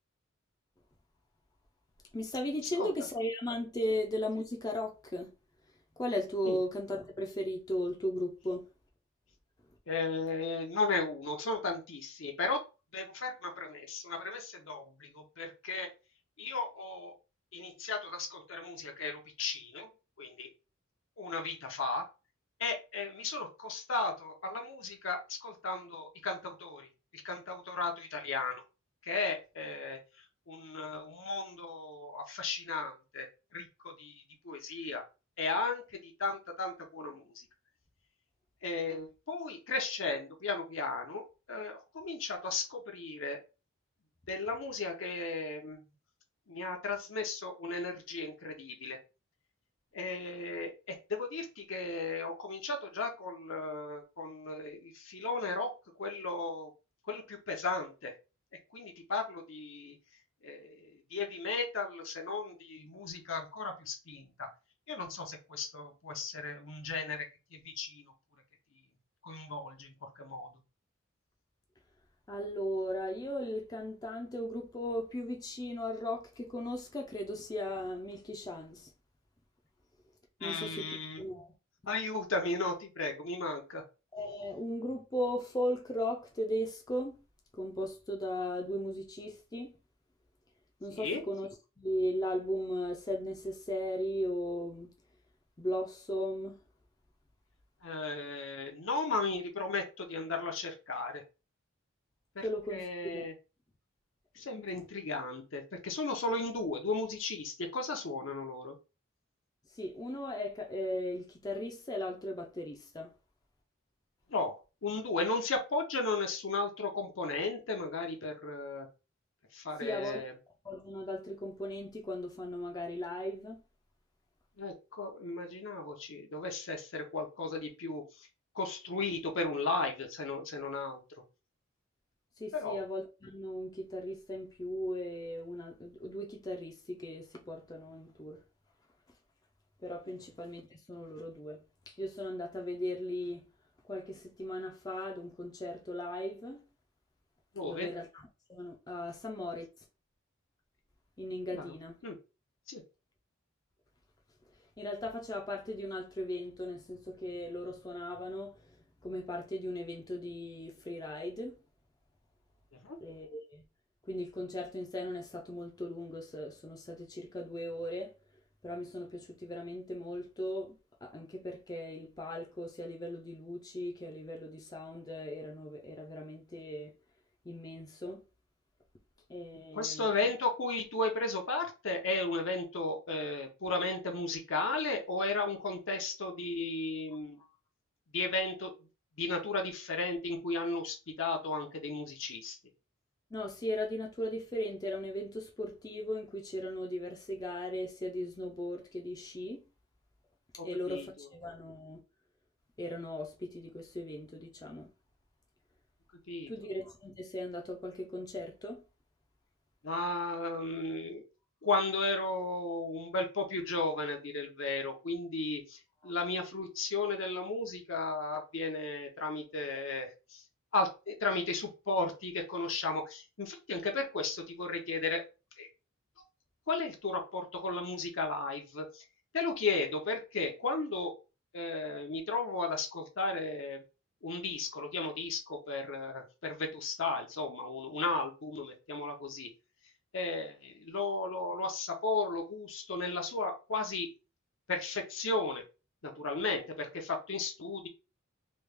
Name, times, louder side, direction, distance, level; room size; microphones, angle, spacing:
voice 1, 2.1-5.3 6.0-8.7 72.3-78.9 80.4-81.5 84.1-87.2 87.5-89.7 90.8-91.5 91.8-94.9 95.6-96.6 102.4-103.2 109.7-113.1 119.8-120.2 120.6-123.6 132.4-138.4 139.8-143.4 143.8-146.6 147.6-149.7 151.2-152.0 154.8-161.6 163.0-163.6 164.1-168.2 168.6-176.9 177.4-178.2 179.3-180.3 193.3-199.6 200.6-202.0 202.8-204.9 206.5-208.8 216.0-216.1, left 1 dB, 20° left, 0.5 m, -37 dB
voice 2, 9.9-12.6 12.9-15.9 16.4-17.2 17.5-19.9 20.2-20.5 21.2-22.0 22.6-26.9 27.2-28.6 29.0-30.0 30.5-33.3 33.5-35.0 35.4-37.5 38.6-43.4 44.3-45.8 46.5-49.0 49.9-55.7 56.0-56.7 57.1-58.1 58.7-60.0 60.4-64.5 64.9-68.1 69.2-70.5 80.4-81.2 81.9-83.8 90.9-91.2 97.8-101.2 102.3-102.4 102.7-103.3 104.3-108.7 114.3-118.9 119.5-120.3 124.6-128.3 128.5-131.0 132.5-132.8 147.5-147.9 151.5-151.7 152.0-152.2 152.7-152.8 162.8-163.0 179.7-187.4 188.1-188.7 189.2-192.6 200.6-201.1 206.3-206.5 209.8-211.2 211.6-220.4 220.7-225.2 225.6-225.7 226.7-229.0 229.3-231.1 231.5-233.8 234.2-239.5 240.1-244.1 244.7-245.6 246.0-247.9, left 3 dB, 70° left, 0.7 m, -35 dB
3.1 x 2.4 x 3.3 m
head